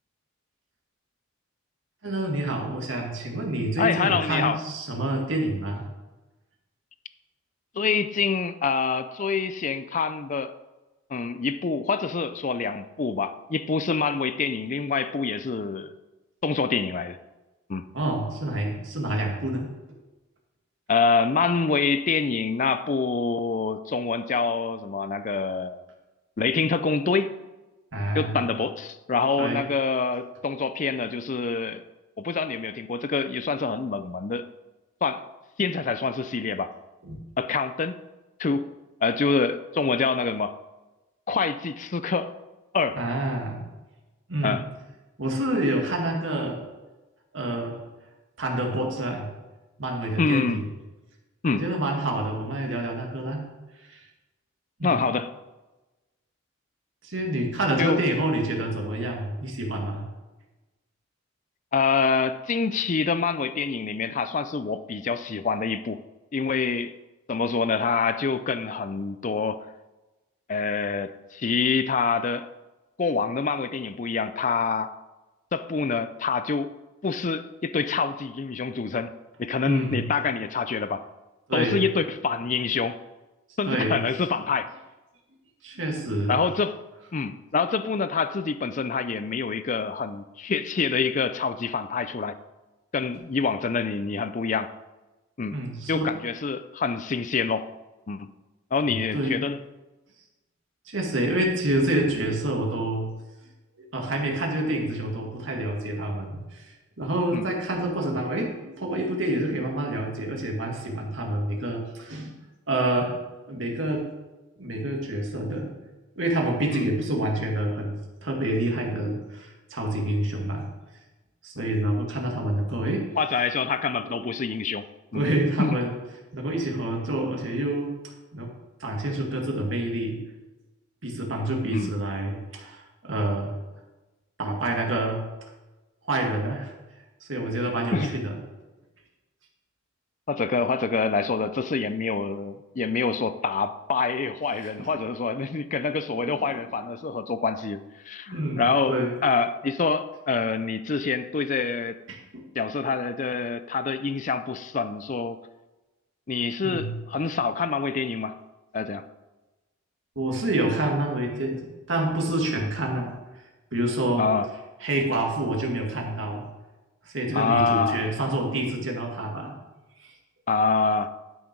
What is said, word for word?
Hello，你好，我想请问你最嗨近有，Hello，你好。看什么电影吗？最近呃最先看的，嗯，一部或者是说两部吧，一部是漫威电影，另外一部也是动作电影来的。嗯，哦，是哪一是哪两部呢？呃，漫威电影那部中文叫什么？那个《雷霆特工队》就 啊，Thunderbolts，然后那对，个动作片呢，就是我不知道你有没有听过，这个也算是很冷门的，算现在才算是系列吧。Accountant Two，呃，就是中文叫那个什么会计刺客二。啊，嗯，嗯，我是有看那个呃《Thunderbolts》啊，漫威的电影，嗯我觉得嗯，蛮好的，我们来聊聊那个啦。嗯，那好的。其实你看了这个电影后，就你觉得怎么样？你喜欢吗？呃，近期的漫威电影里面，它算是我比较喜欢的一部，因为怎么说呢，它就跟很多呃其他的过往的漫威电影不一样，它这部呢，它就不是一堆超级英雄组成，你可能你大嗯，概你也察觉了吧，都是一对堆反英雄，甚至可对，能是反派。确实，然后这嗯，然后这部呢，他自己本身他也没有一个很确切的一个超级反派出来，跟以往真的你你很不一样。嗯，嗯，是，就感觉是很新鲜咯。嗯，然后哦，对，你觉得呢？确实，因为其实这些角色我都，呃，还没看这个电影之前，我都不太了解他们。然后在嗯看这个过程当中，诶，通过一部电影就可以慢慢了解，而且蛮喜欢他们每个，呃，每个每个角色的，因为他们毕竟也不是嗯完全的很特别厉害的超级英雄嘛，所以能够看到他们能够，诶，或者来说他根本都不是英雄。嗯对他们能够一起合作，而且又能展现出各自的魅力，彼此帮助彼此嗯来，呃，打败那个坏人呢，所以我觉得蛮有趣的。或者个或者个来说的，这次也没有也没有说打败坏人，或者是说你跟那个所谓的坏人反而是合作关系。然嗯，后对，呃，你说呃，你之前对这角色他的这他的印象不深，说你是嗯，很少看漫威电影吗？还是这样？我是有看漫威电影，但不是全看啊。比如说啊黑寡妇，我就没有看到，所以这个女主角啊算是我第一次见到她吧。啊！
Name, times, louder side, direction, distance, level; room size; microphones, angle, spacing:
voice 1, 2.0-5.8 17.9-19.7 27.9-28.4 29.4-29.6 37.0-37.2 43.0-43.6 44.3-44.6 45.2-46.6 47.3-47.8 48.4-49.3 49.8-50.6 51.5-53.4 53.9-54.0 54.8-54.9 57.0-60.1 79.7-80.1 81.5-81.8 83.7-84.0 85.6-86.4 95.5-96.0 98.9-99.4 100.9-103.1 103.8-106.7 107.0-112.4 112.7-113.2 113.5-114.1 114.6-115.7 116.2-120.7 121.4-123.1 124.0-124.3 125.1-125.9 126.3-127.9 128.3-128.5 128.8-130.2 131.0-133.5 134.4-135.3 136.0-136.7 137.2-138.4 144.8-144.9 146.1-146.5 148.3-149.1 152.1-152.4 156.6-156.9 160.2-163.1 163.7-164.3 164.8-166.5 167.1-169.5 170.0-170.1, right 1 dB, 70° right, 2.0 m, -27 dB
voice 2, 3.8-4.6 7.8-10.5 11.1-15.9 16.4-17.2 17.7-17.9 20.9-25.8 26.4-27.4 28.1-31.8 32.2-34.5 35.0-35.2 35.6-36.7 37.4-38.0 38.4-38.7 39.0-40.6 41.3-42.3 42.7-43.0 44.4-44.6 50.2-50.6 51.4-51.7 54.8-55.3 57.8-58.0 61.7-66.0 66.3-66.9 67.3-69.6 70.5-72.5 73.0-74.9 75.5-76.7 77.0-79.1 79.4-81.0 81.5-83.0 83.6-84.7 86.3-86.8 87.1-92.4 92.9-94.7 95.4-95.6 95.9-97.7 98.1-98.3 98.7-99.6 107.3-107.5 116.7-116.9 123.2-124.9 125.1-125.3 125.6-125.8 131.7-131.9 137.9-138.1 140.3-152.0 152.5-155.4 156.3-158.4 158.7-159.1 164.2-164.5 167.3-168.0 170.5-171.1, left 5 dB, 40° left, 0.5 m, -26 dB
11.5 x 6.4 x 4.6 m
head